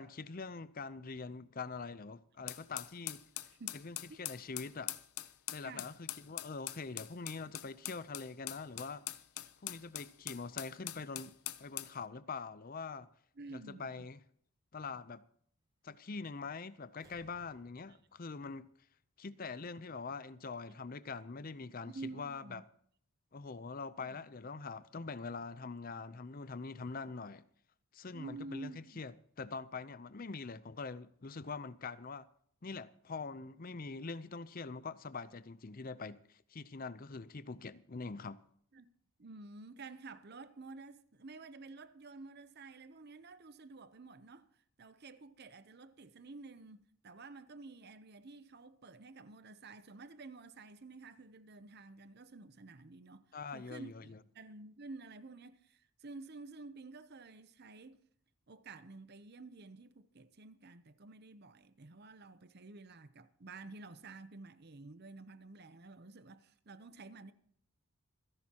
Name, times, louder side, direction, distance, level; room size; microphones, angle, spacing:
voice 1, 0.0-3.2 3.7-4.9 5.5-9.0 9.6-11.3 11.6-13.1 13.5-14.2 14.7-15.2 15.8-18.7 19.2-22.6 23.3-27.4 27.9-32.3 32.6-38.4 53.3-54.2, left 4 dB, 40° left, 0.6 m, -44 dB
sound 1, 2.5-12.0, left 14 dB, 80° left, 0.8 m, -43 dB
voice 2, 3.5-3.8 4.1-4.2 5.6-5.9 13.4-14.1 21.8-22.6 24.0-24.2 28.1-29.0 38.7-38.9 39.2-44.5 44.8-53.3 53.5-58.0 58.5-67.3, right 3 dB, 45° right, 0.7 m, -51 dB
sound 2, 16.9-19.7 20.8-20.9, equal, 15° right, 5.2 m, -68 dB
27.0 x 10.5 x 2.9 m
head